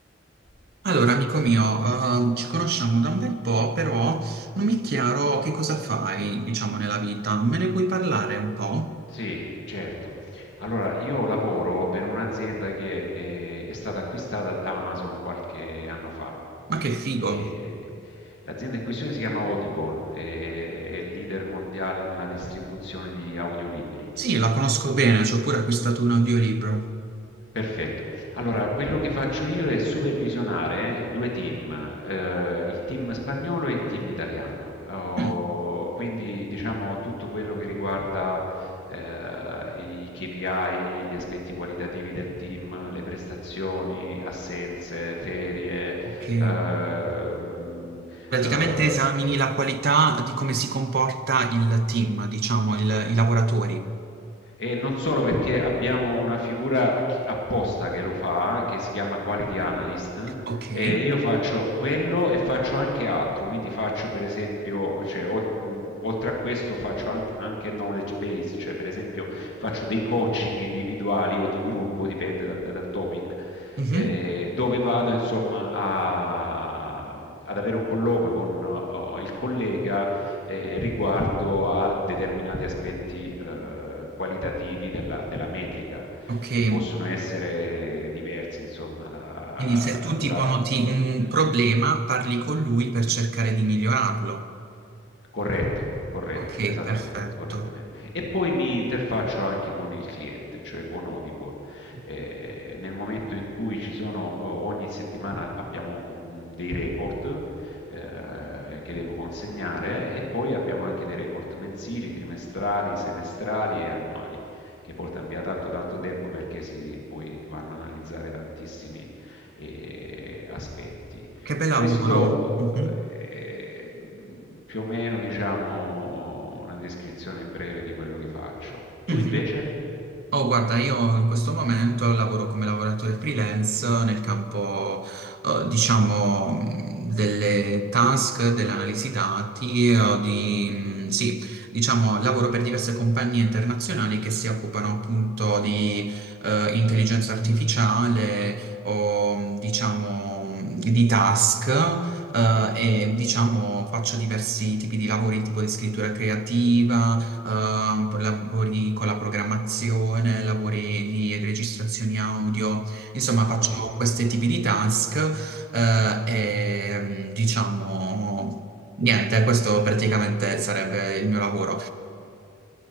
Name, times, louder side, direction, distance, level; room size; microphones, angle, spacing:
voice 1, 0.8-8.9 16.7-17.5 24.2-26.9 35.2-35.4 46.2-46.6 48.3-53.9 60.5-61.0 73.8-74.1 86.3-86.9 89.6-94.4 96.4-97.7 121.5-123.0 129.1-129.4 130.3-168.6 169.0-171.9, right 3 dB, 60° right, 0.6 m, -24 dB
voice 2, 9.1-16.3 17.2-17.6 18.1-24.1 27.5-27.9 28.2-49.0 54.6-86.4 86.7-90.4 95.3-114.7 115.0-121.5 121.8-122.3 122.6-128.8 129.1-129.6 163.5-163.8, left 1 dB, 85° left, 1.8 m, -29 dB
19.0 x 12.5 x 3.0 m
head